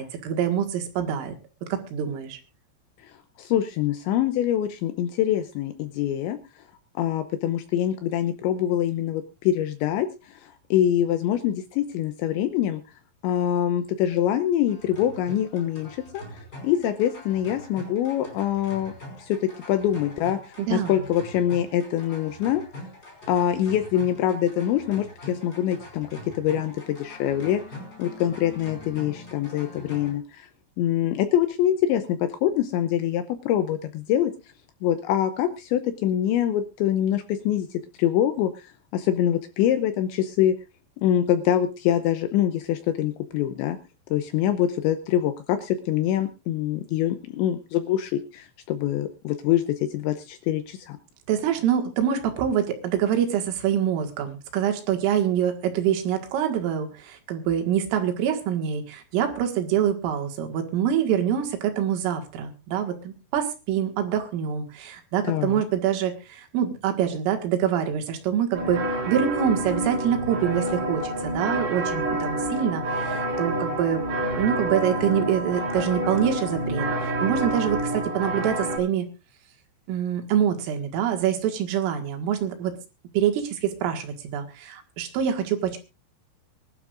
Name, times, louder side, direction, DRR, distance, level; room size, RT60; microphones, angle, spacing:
voice 1, 0.0-1.3 1.7-2.4 20.6-21.0 51.3-74.0 74.4-79.1 79.9-82.7 83.1-85.8, right 9 dB, 75° right, 5 dB, 4.2 m, -25 dB
voice 2, 3.0-6.4 7.0-12.8 13.2-18.9 19.2-20.4 20.7-22.6 23.3-27.6 28.0-30.5 30.8-34.3 34.8-40.5 41.0-43.8 44.1-51.0 65.2-65.6, left 11 dB, 80° left, 9 dB, 2.7 m, -25 dB
sound 1, 14.7-30.1, left 1 dB, 20° left, 5.5 m, -43 dB
sound 2, 68.5-78.8, right 1 dB, 60° right, 5.9 m, -28 dB
24.0 x 12.0 x 2.5 m, 0.29 s
omnidirectional pair, 6.0 m